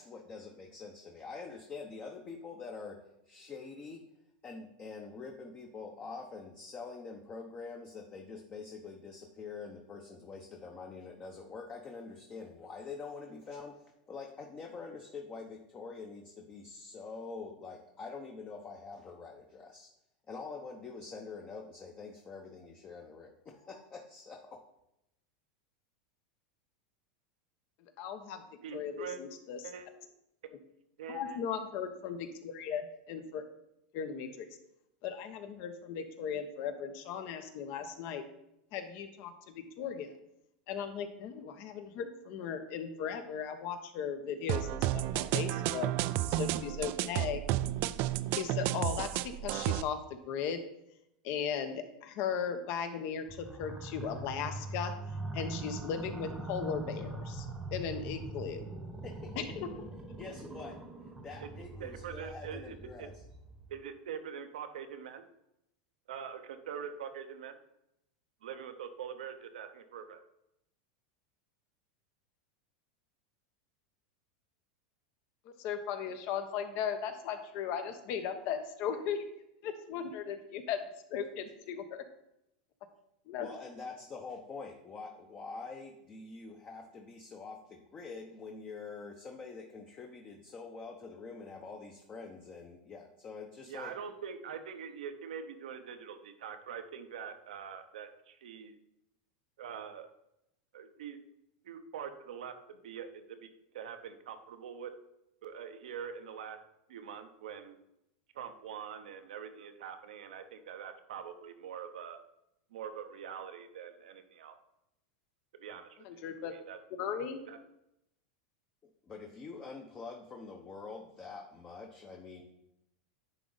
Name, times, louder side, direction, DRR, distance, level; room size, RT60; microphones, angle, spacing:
voice 1, 0.0-3.0 3.3-4.0 4.4-19.9 20.3-24.6 59.0-59.5 60.2-60.8 61.2-63.2 83.4-94.0 119.0-122.4, left 4 dB, 25° left, 2 dB, 0.8 m, -45 dB
voice 2, 28.0-28.4 28.7-29.6 31.1-33.4 33.9-34.5 35.0-38.2 38.7-40.2 40.7-45.9 46.3-47.4 48.3-50.6 51.2-54.9 55.3-57.5 57.7-58.6 59.4-59.7 75.4-79.2 79.6-80.8 81.1-82.0 83.3-83.5 116.0-116.5 117.0-117.4, left 7 dB, 55° left, 8 dB, 0.9 m, -37 dB
voice 3, 28.6-29.2 29.6-29.9 31.0-31.4 61.4-61.5 61.8-63.1 63.7-65.3 66.1-67.6 68.4-70.2 93.7-98.7 99.6-100.1 100.7-101.2 101.6-104.9 105.4-106.6 106.9-107.8 108.3-112.2 112.7-114.5 115.6-116.0 116.5-116.8 117.5-117.6, right 7 dB, 85° right, 8 dB, 0.8 m, -44 dB
sound 1, 44.5-49.8, right 14 dB, 50° right, 0.3 m, -32 dB
sound 2, 53.3-63.8, right 2 dB, 10° right, 1.0 m, -42 dB
9.9 x 3.8 x 4.0 m, 0.83 s
supercardioid pair, 120°, 4 cm